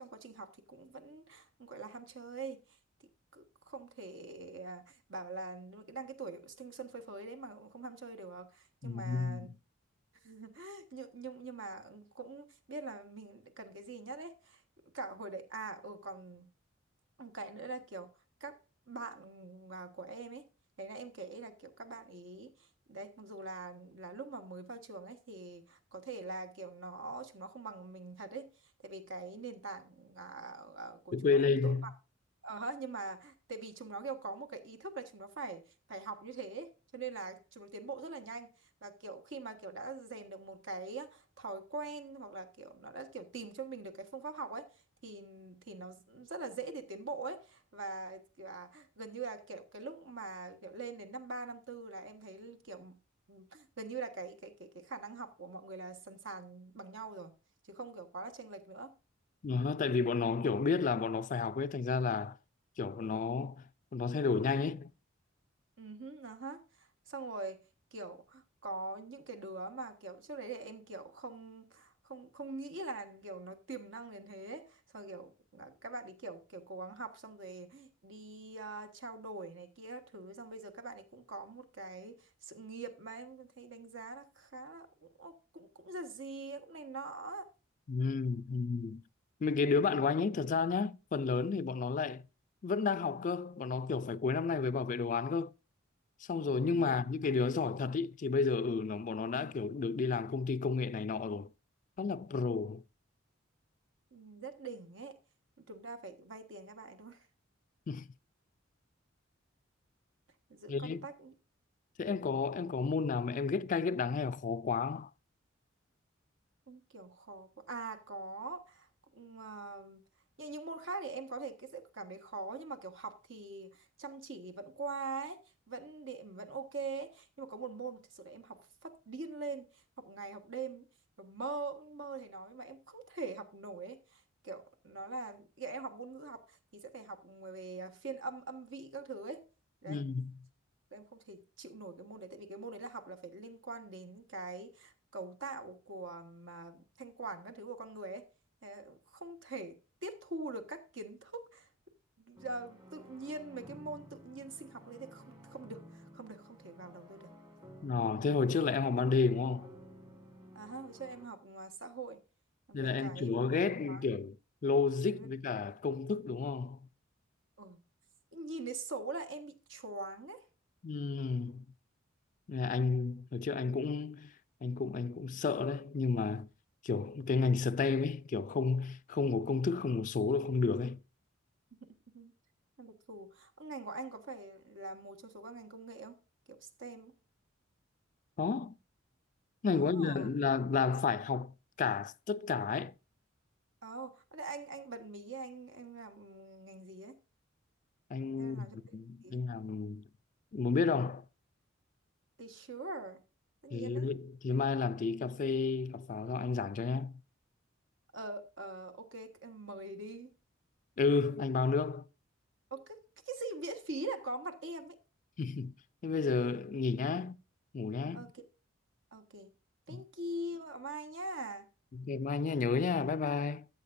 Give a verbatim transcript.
trong quá trình học thì cũng vẫn gọi là ham chơi, thì cứ không thể à, bảo là đang cái tuổi thanh xuân phơi phới đấy mà không ham chơi được. Ừ. Nhưng mà nhưng nhưng nhưng mà cũng biết là mình cần cái gì nhất ấy. Cả hồi đấy à ừ còn một cái nữa là kiểu các bạn à, của em ấy, đấy là em kể là kiểu các bạn ấy đấy, mặc dù là là lúc mà mới vào trường ấy thì có thể là kiểu nó chúng nó không bằng mình thật ấy, tại vì cái nền tảng à, à, của Từ chúng quê nó lại không tốt lên. bằng. Ờ, nhưng mà tại vì chúng nó kiểu có một cái ý thức là chúng nó phải phải học như thế ấy, cho nên là chúng nó tiến bộ rất là nhanh. Và kiểu khi mà kiểu đã rèn được một cái thói quen, hoặc là kiểu nó đã kiểu tìm cho mình được cái phương pháp học ấy, thì thì nó rất là dễ để tiến bộ ấy. Và kiểu là gần như là kiểu cái lúc mà kiểu lên đến năm ba năm tư là em thấy kiểu ừ, gần như là cái cái cái cái khả năng học của mọi người là sàn sàn bằng nhau rồi, chứ không kiểu quá là chênh lệch nữa. Đó, tại vì bọn nó kiểu biết là bọn nó phải học ấy, thành ra là kiểu nó nó thay đổi nhanh ấy. Ừ, hứ, nó hết. Xong rồi kiểu có những cái đứa mà kiểu trước đấy thì em kiểu không không không nghĩ là kiểu nó tiềm năng đến thế ấy. Xong rồi kiểu à, các bạn ấy kiểu kiểu cố gắng học, xong rồi đi à, trao đổi này kia các thứ, xong bây giờ các bạn ấy cũng có một cái sự nghiệp mà em thấy đánh giá là khá là cũng cũng cũng giật gì cũng này nọ. Ừ, ừ. Mấy cái đứa bạn của anh ấy thật ra nhá, phần lớn thì bọn nó lại vẫn đang học cơ, bọn nó kiểu phải cuối năm nay mới bảo vệ đồ án cơ. Xong rồi nhưng mà những cái đứa giỏi thật ý thì bây giờ ừ nó bọn nó đã kiểu được đi làm công ty công nghệ này nọ rồi, rất là pro. Ừ, rất đỉnh ấy, chúng ta phải vay tiền các bạn thôi, giữ thế, contact. thế em có em có môn nào mà em ghét cay ghét đắng hay là khó quá không? Không kiểu khó quá. À có cũng, ờ, như những môn khác thì em có thể cái sẽ cảm thấy khó, nhưng mà kiểu học thì chăm chỉ thì vẫn qua ấy, vẫn điểm vẫn ok ấy. Nhưng mà có một môn mà thực sự là em học phát điên lên, học ngày học đêm, kiểu mơ mơ thì nói mà em không thể học nổi ấy. Kiểu nó là kiểu em học ngôn ngữ học thì sẽ phải học về phiên âm âm vị các thứ ấy, Ừ. đấy. Em không thể chịu nổi cái môn đấy, tại vì cái môn đấy là học là phải liên quan đến cái cấu tạo của mà thanh quản các thứ của con người ấy. Thế không thể tiếp thu được các kiến thức ờ, tự nhiên, mấy cái môn tự nhiên sinh học đấy thì không không được, không được, không thể vào đầu tôi được. Ờ, thế hồi trước là em học ban đề đúng không? À ha, cho em học ờ, xã hội Nên là với em chủ cái yếu ghét hóa. kiểu logic với cả công thức đúng không? Ừ. Nhìn thấy số là em bị choáng ấy. Ừ. Nên là anh hồi trước anh cũng anh cũng anh cũng sợ đấy, nhưng mà kiểu cái ngành STEM ấy kiểu không không có công thức không có số là không được ấy. Em đặc thù. Ờ, ngành của anh có phải là một trong số các ngành công nghệ không, kiểu STEM? Đó, ngành của anh là À, là là phải học cả tất cả ấy. oh, thế anh anh bật mí, anh anh làm ngành gì ấy? anh Anh làm trong ngành gì? anh làm, muốn biết không? Thì sure, tất nhiên đó. Thì thì mai làm tí cà phê cà pháo xong anh giảng cho nhé. Ờ, ờ, ok, em mời đi. Ừ, anh bao nước. Ok, cái gì miễn phí là có mặt em ấy. Thế bây giờ nghỉ nhá, ngủ nhá. Ok, ok. Thank you, bye bye nhá. Ok, mai nhá, nhớ nhá, bye bye.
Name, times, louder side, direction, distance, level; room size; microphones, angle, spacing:
voice 1, 0.0-2.6 3.3-9.5 10.2-14.6 14.9-16.5 17.2-18.1 18.4-18.6 18.9-20.5 20.8-22.5 22.9-28.5 28.8-31.9 32.4-35.6 35.9-38.5 38.8-44.7 45.0-53.0 53.3-57.3 57.7-58.9 65.8-67.6 67.9-87.5 96.6-96.9 104.1-105.2 105.7-107.2 110.5-111.3 116.7-118.9 119.1-120.0 120.4-125.4 125.7-129.7 130.0-130.8 131.2-139.4 139.8-140.0 140.9-148.3 148.6-151.7 152.3-157.3 160.5-162.2 162.7-163.4 163.9-164.0 165.1-165.3 167.6-167.8 168.3-170.4 182.1-182.3 182.8-186.2 186.5-187.1 189.7-190.3 193.8-197.2 198.4-198.9 199.2-199.4 202.4-203.2 203.6-204.1 208.1-210.3 212.7-213.0 213.3-215.0 218.1-218.4 219.1-219.5 219.9-221.7, right 3 dB, 70° right, 1.4 m, -43 dB
voice 2, 8.8-9.5 31.1-31.9 59.4-62.4 62.8-64.9 87.9-89.0 89.4-92.2 92.6-95.5 96.3-101.5 102.0-102.8 107.9-108.1 110.7-111.1 112.0-115.1 139.9-140.3 157.8-159.7 162.7-164.4 164.6-166.8 170.8-171.6 172.5-174.3 174.6-176.5 176.8-181.0 188.4-188.8 189.6-192.9 198.1-200.0 200.5-201.2 203.7-207.2 211.0-212.1 215.4-215.7 216.0-217.4 217.7-218.3 219.9-220.0 221.9-223.7, left 4 dB, 40° left, 0.3 m, -32 dB
sound 1, 152.3-161.3, equal, 25° right, 1.5 m, -55 dB
13.5 x 7.4 x 2.6 m
head